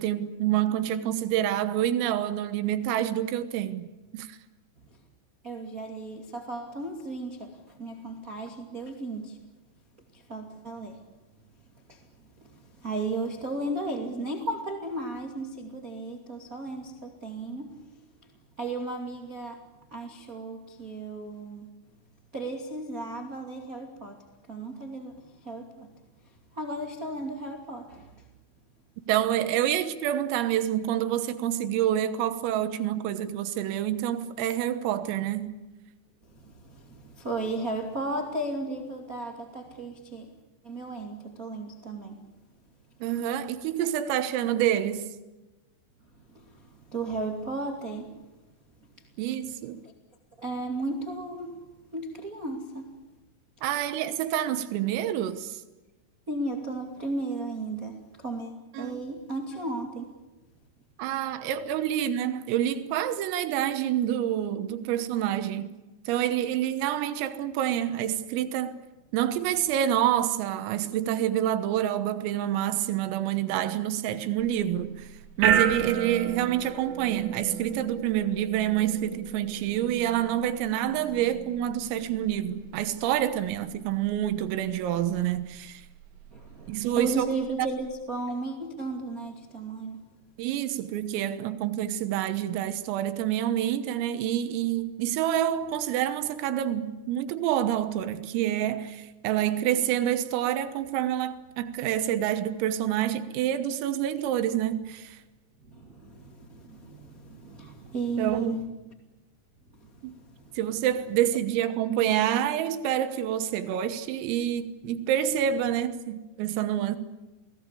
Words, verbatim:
tenho uma quantia considerável e não, eu não li metade do que eu tenho. Eu já li, só faltam uns vinte, ó. Minha contagem deu vinte que falta ler. Aí eu estou lendo eles, nem comprei mais, me segurei, tô só lendo os que eu tenho. Aí uma amiga achou que eu precisava ler Harry Potter, porque eu nunca li Harry Potter. Agora eu estou lendo Harry Potter. Então, eu ia te perguntar mesmo, quando você conseguiu ler, qual foi a última coisa que você leu? Então, é Harry Potter, né? Foi Harry Potter e um livro da Agatha Christie, M O N, que eu tô lendo também. Aham. E o que que você tá achando deles? Do Harry Potter, Isso. é muito, muito criança. Ah, ele... você tá nos primeiros? Sim, eu tô no primeiro ainda. Comecei anteontem. Ah, eu, eu li, né? Eu li quase na idade do, do personagem. Então ele, ele realmente acompanha a escrita. Não que vai ser, nossa, a escrita reveladora, a obra-prima máxima da humanidade no sétimo livro. Mas ele, ele realmente acompanha. A escrita do primeiro livro é uma escrita infantil e ela não vai ter nada a ver com a do sétimo livro. A história também, ela fica muito grandiosa, né? Isso, isso Os livros, eles vão aumentando, né, de tamanho. Isso, porque a a complexidade da história também aumenta, né? E, e isso eu, eu considero uma sacada muito boa da autora, que é ela ir crescendo a história conforme ela, a- essa idade do personagem e dos seus leitores, né? Então, E se você decidir acompanhar, eu espero que você goste e, e perceba, né? Essa nuance.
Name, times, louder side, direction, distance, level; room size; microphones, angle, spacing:
voice 1, 0.0-4.4 29.1-35.6 43.0-45.2 49.2-49.8 53.6-55.6 58.8-59.1 61.0-65.8 66.1-68.8 69.1-75.1 75.4-85.9 86.7-87.3 90.4-105.2 108.2-108.6 110.0-110.1 110.6-117.0, right 11 dB, 90° right, 3.9 m, -27 dB
voice 2, 5.4-9.4 10.1-11.0 11.9-18.0 18.6-19.6 19.9-21.7 22.3-25.9 26.2-28.3 36.2-40.3 40.6-42.2 46.1-48.2 48.9-49.1 49.8-49.9 50.4-51.6 51.9-53.0 53.6-53.7 56.3-60.1 86.3-90.1 105.6-108.7 109.8-110.6, right 2 dB, 30° right, 1.8 m, -35 dB
sound 1, 74.4-87.9, right 9 dB, 65° right, 4.1 m, -35 dB
30.0 x 19.5 x 8.5 m
omnidirectional pair, 5.8 m